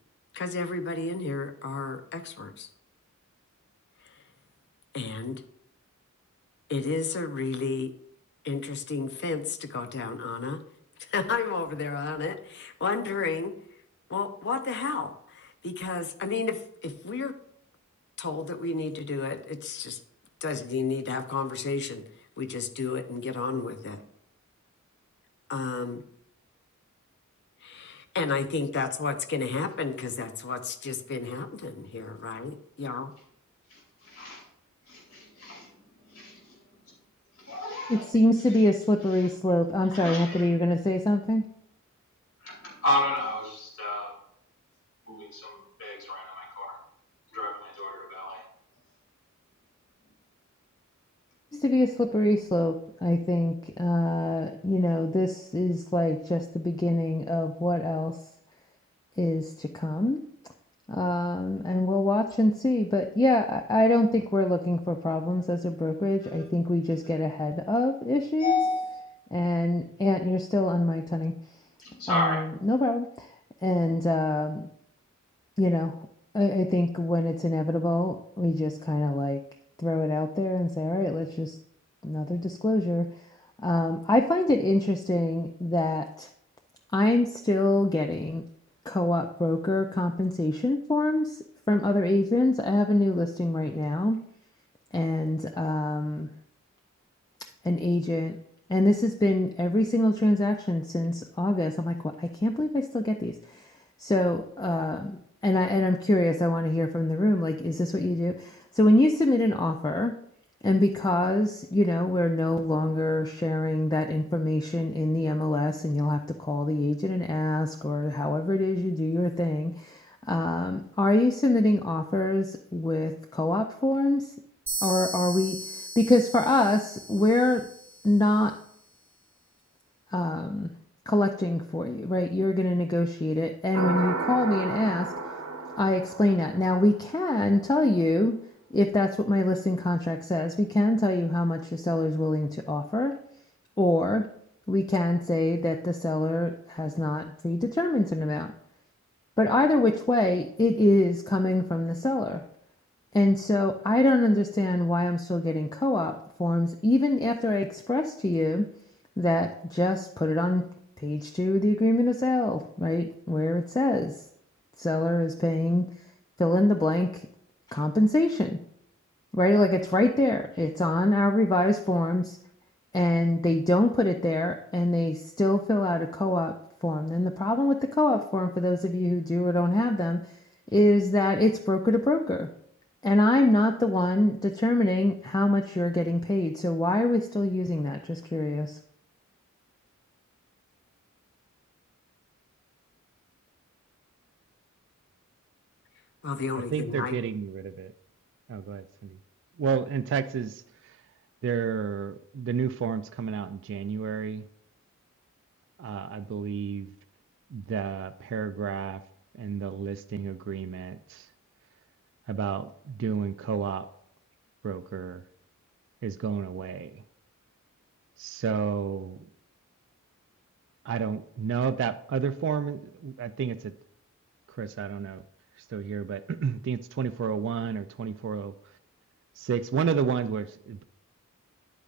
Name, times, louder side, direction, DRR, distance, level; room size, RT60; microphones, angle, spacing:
voice 1, 0.3-2.7 4.0-4.1 4.9-5.4 6.7-7.9 8.4-10.6 11.0-13.5 14.1-17.4 18.2-20.0 20.4-22.1 22.4-24.0 25.5-26.0 27.6-33.1 196.2-197.2, left 4 dB, 55° left, 9 dB, 0.7 m, -32 dB
voice 2, 33.7-34.4 34.9-35.7 36.1-36.3 37.4-38.0 39.9-40.5 42.4-44.2 45.1-46.8 47.3-48.4 66.2-66.4 68.4-69.0 71.8-72.4, left 2 dB, 85° left, -3 dB, 2.8 m, -31 dB
voice 3, 37.9-41.5 51.5-58.2 59.2-60.2 60.9-68.6 69.3-71.3 72.1-73.3 73.6-74.7 75.6-76.0 76.3-79.4 79.8-81.6 82.0-83.1 83.6-86.3 86.9-88.4 88.9-91.4 91.7-94.2 94.9-96.3 97.6-98.4 98.7-103.7 104.0-110.2 110.6-124.3 124.8-127.7 128.0-128.5 130.1-130.7 131.1-135.1 135.8-138.4 138.7-143.2 143.8-144.3 144.7-148.5 149.4-152.4 153.1-158.7 159.2-160.7 161.0-164.2 164.8-165.9 166.4-167.2 167.7-168.6 169.3-172.4 172.9-176.5 176.8-180.3 180.7-182.5 183.0-188.8, left 1 dB, 20° left, 6 dB, 0.4 m, -25 dB
sound 1, 124.7-128.4, right 1 dB, 10° right, 1.7 m, -37 dB
sound 2, 133.7-137.2, right 3 dB, 75° right, 0.9 m, -32 dB
voice 4, 196.7-197.9 198.5-199.2 199.6-201.0 201.4-204.5 205.8-206.9 207.5-209.0 209.4-211.3 212.3-213.9 214.6-215.2 216.0-217.0 218.2-219.3 220.8-223.7 224.5-225.2 225.7-228.5 229.4-230.8, right 6 dB, 60° right, 12 dB, 0.3 m, -31 dB
10.0 x 8.3 x 2.4 m, 0.71 s
head